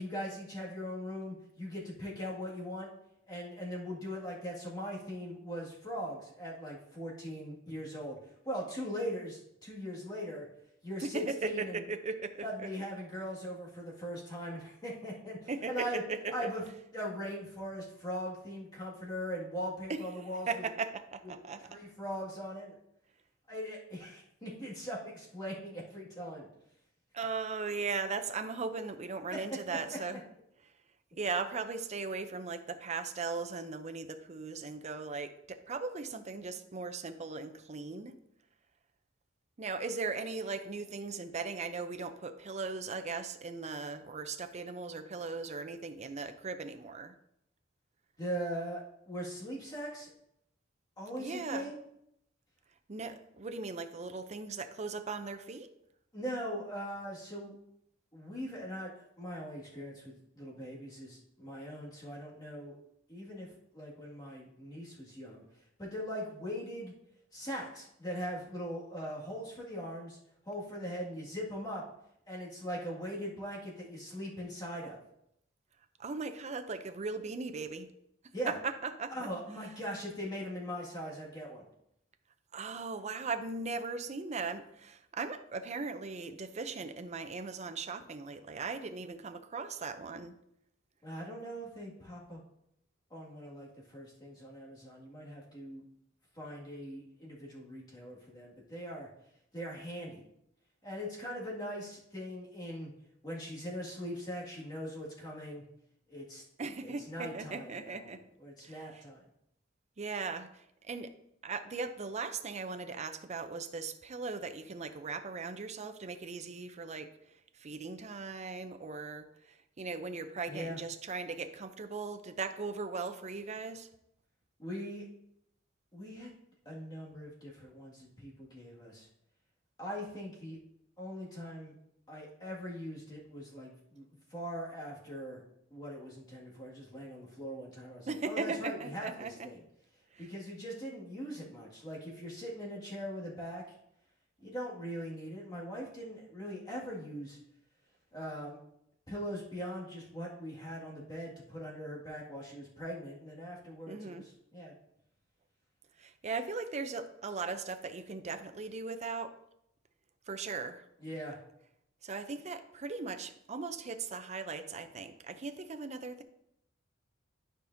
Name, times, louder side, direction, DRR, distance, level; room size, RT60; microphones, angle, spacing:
voice 1, 0.0-2.9 3.3-8.2 8.5-10.5 10.8-11.8 12.4-16.0 16.3-16.6 16.9-20.5 21.7-22.7 23.5-26.5 29.3-29.4 48.2-50.1 51.0-51.8 56.1-57.5 58.1-62.8 63.1-63.5 63.7-65.4 65.8-66.9 67.3-70.2 70.5-71.8 72.3-75.0 78.3-78.5 79.1-81.7 91.0-92.4 93.1-95.8 96.4-99.1 99.5-100.2 100.8-102.9 103.2-105.6 106.1-106.4 106.8-108.2 108.4-109.2 120.5-120.8 124.6-125.1 125.9-126.3 126.7-129.1 129.8-130.6 131.0-131.7 132.1-135.4 135.7-139.6 140.2-143.6 144.4-147.4 148.1-148.6 149.1-154.7 161.0-161.4, equal, 20° left, -5 dB, 2.0 m, -41 dB
voice 2, 11.0-12.7 15.5-16.5 19.9-20.0 20.5-21.8 27.1-30.2 31.2-38.1 39.6-47.1 51.2-51.7 52.9-55.7 76.0-77.9 78.5-79.1 82.5-90.3 106.6-108.2 108.6-109.0 110.0-111.1 111.4-117.1 117.5-123.9 138.1-139.3 140.1-140.3 153.9-154.2 156.0-159.4 160.3-160.9 162.0-166.2, right 4 dB, 35° right, 8 dB, 0.5 m, -38 dB
12.0 x 5.0 x 2.7 m, 0.76 s
head